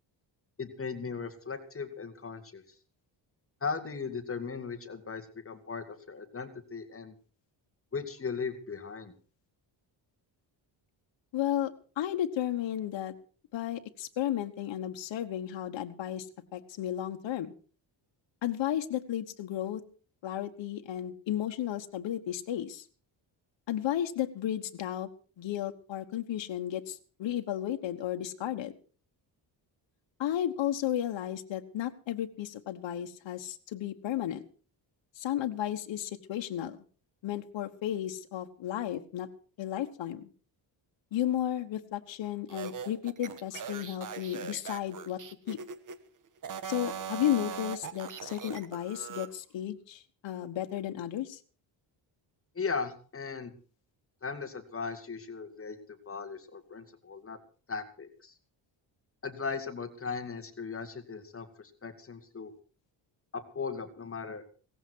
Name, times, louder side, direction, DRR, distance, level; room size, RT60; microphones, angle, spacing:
voice 1, 0.6-2.8 3.6-7.1 7.9-9.1 52.5-53.5 54.2-57.4 57.7-58.3 59.2-62.5 63.3-64.4, left 5 dB, 30° left, 7 dB, 2.1 m, -38 dB
voice 2, 11.3-13.1 13.5-16.3 16.5-17.5 18.4-19.8 20.2-22.9 23.7-25.1 25.4-28.7 30.2-34.4 35.1-36.8 37.2-39.3 39.6-40.3 41.1-45.2 45.5-45.6 46.6-51.4, left 11 dB, 75° left, 4 dB, 1.3 m, -33 dB
sound 1, 42.5-46.0 46.4-49.3, right 7 dB, 45° right, 1.4 m, -40 dB
17.5 x 15.0 x 4.6 m, 0.40 s
cardioid pair, 130°, 45 cm